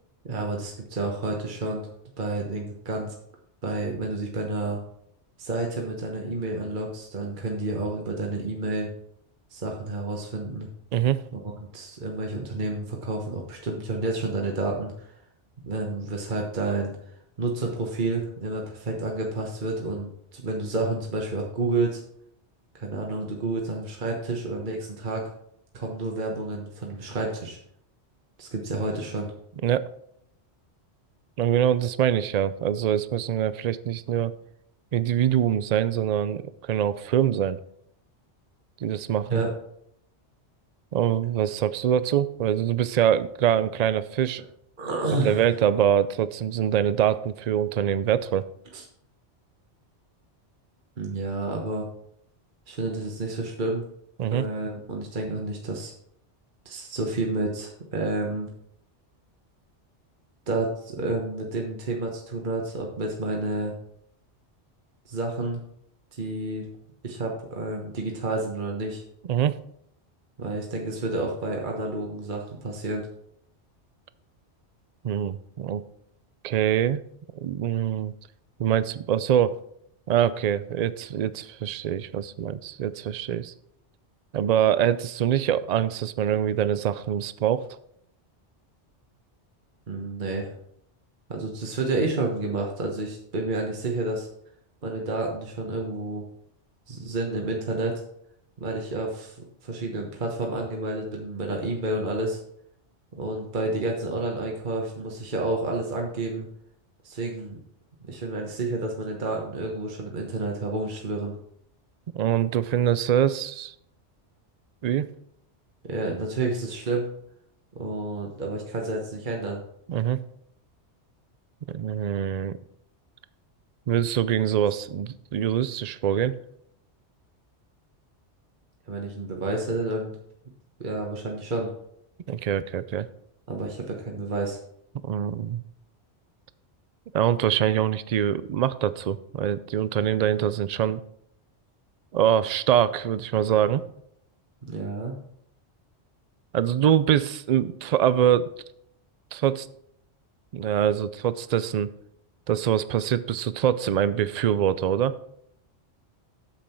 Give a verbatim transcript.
Ja, aber das gibt's ja auch heute schon bei den ganz, bei, wenn du dich bei einer Seite mit deiner E-Mail anloggst, dann können die auch über deine E-Mail Sachen herausfinden. Mhm. Und irgendwelche Unternehmen verkaufen auch bestimmt schon jetzt schon deine Daten, ähm, weshalb dein Nutzerprofil immer perfekt angepasst wird. Und wenn du Sachen zum Beispiel auch googelst, keine Ahnung, du googelst nach einem Schreibtisch und am nächsten Tag kommen nur Werbungen von einem Schreibtisch. Das gibt's ja heute schon. Ja, und genau das meine ich ja. Also es müssen ja vielleicht nicht nur Individuen sein, sondern können auch Firmen sein, die das machen. Ja, Aber was sagst du dazu? Also du bist ja klar ein kleiner Fisch in der Welt, aber trotzdem sind deine Daten für Unternehmen wertvoll. ja, aber ich finde, das ist nicht so schlimm. Mhm. Äh, und ich denke auch nicht, dass das so viel mit, ähm, da, äh, mit dem Thema zu tun hat, ob jetzt meine Sachen, die ich habe, ähm, digital sind oder nicht. Mhm. Weil ich denke, es würde auch bei analogen Sachen passieren. Hm, okay. Hm, du meinst, ach so. Ah, okay. Jetzt, jetzt verstehe ich, was du meinst. Jetzt verstehe ich's. Aber hättest du nicht Angst, dass man irgendwie deine Sachen missbraucht? Hm, nee. Also das wird ja eh schon gemacht. Also ich bin mir eigentlich sicher, dass meine Daten schon irgendwo sind im Internet, weil ich auf verschiedenen Plattformen angemeldet bin mit meiner E-Mail und alles. Und bei den ganzen Online-Einkäufen muss ich ja auch alles angeben. Deswegen, ich bin mir eigentlich sicher, dass meine Daten irgendwo schon im Internet herumschwirren. Und du findest es, wie? Ja, natürlich ist es schlimm, und, aber ich kann es ja jetzt nicht ändern. Mhm. Mhm. Willst du gegen sowas juristisch vorgehen? Ja, wenn ich einen Beweis hätte, dann ja, wahrscheinlich schon. Okay, okay, okay. Aber ich habe ja keinen Beweis. Mhm. Ja, und wahrscheinlich auch nicht die Macht dazu, weil die Unternehmen dahinter sind schon oh, stark, würde ich mal sagen. Ja, Also du bist ähm, tr- aber trotz, ja, also trotz dessen, dass sowas passiert, bist du trotzdem ein Befürworter, oder?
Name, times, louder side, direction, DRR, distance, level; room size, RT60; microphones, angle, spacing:
voice 1, 0.2-1.9 2.2-3.1 3.6-4.8 5.4-8.9 9.5-10.7 11.4-15.1 15.6-16.9 17.4-22.0 22.7-25.3 25.7-27.6 28.4-29.3 39.3-39.5 44.8-45.4 48.7-48.8 51.0-51.9 52.7-53.8 54.3-55.9 56.6-58.5 60.5-63.7 65.0-65.6 66.1-66.7 67.0-69.0 70.4-73.1 89.9-90.5 91.3-94.3 94.8-96.3 96.9-97.9 98.6-102.4 103.2-106.5 107.0-107.6 108.1-111.4 115.9-117.1 117.8-119.6 128.9-130.1 130.8-131.7 133.5-134.6 144.7-145.2, right 2 dB, 45° right, 0 dB, 1.4 m, -30 dB
voice 2, 10.9-11.2 29.6-29.9 31.4-34.3 34.9-37.6 38.8-39.4 40.9-44.4 45.2-48.4 54.2-54.4 69.3-69.6 75.0-75.8 76.4-77.0 77.4-78.1 78.6-79.6 80.1-83.5 84.3-87.7 112.1-113.7 114.8-115.1 119.9-120.2 121.7-122.6 123.9-126.3 132.3-133.1 135.1-135.6 137.1-141.0 142.1-143.8 146.5-148.5 149.3-149.7 150.5-151.9 152.5-155.2, right 10 dB, 60° right, 15 dB, 0.4 m, -24 dB
8.7 x 7.6 x 4.5 m, 0.70 s
omnidirectional pair, 1.2 m